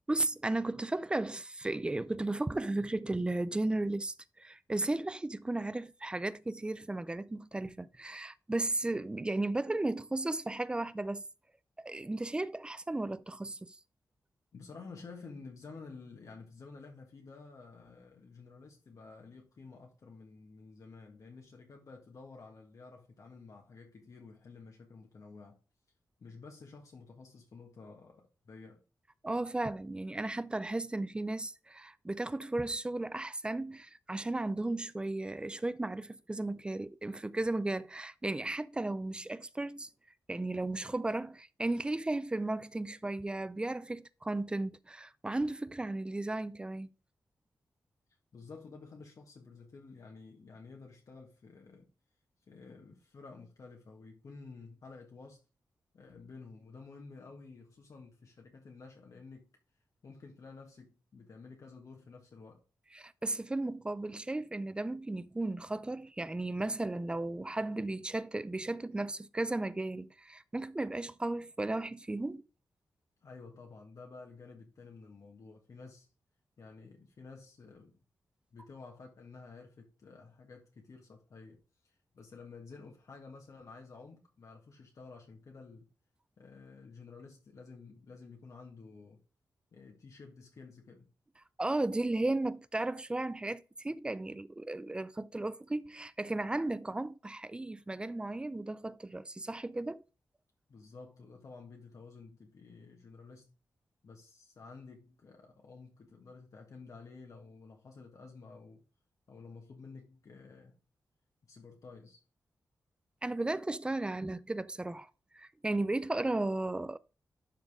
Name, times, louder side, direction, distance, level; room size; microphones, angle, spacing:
voice 1, 0.1-11.3 11.8-13.8 29.2-39.9 40.3-46.9 63.0-72.4 91.6-100.0 113.2-117.0, right 2 dB, 15° right, 0.4 m, -35 dB
voice 2, 14.5-25.6 26.2-28.8 48.3-51.9 52.5-55.4 55.9-59.5 60.0-62.6 73.2-76.1 76.6-78.0 78.5-85.9 86.4-89.2 89.7-91.1 100.7-103.5 104.0-108.8 109.3-110.8 111.5-112.2, left 4 dB, 50° left, 1.7 m, -52 dB
12.0 x 4.0 x 3.5 m
wide cardioid pair, 170°, 7 cm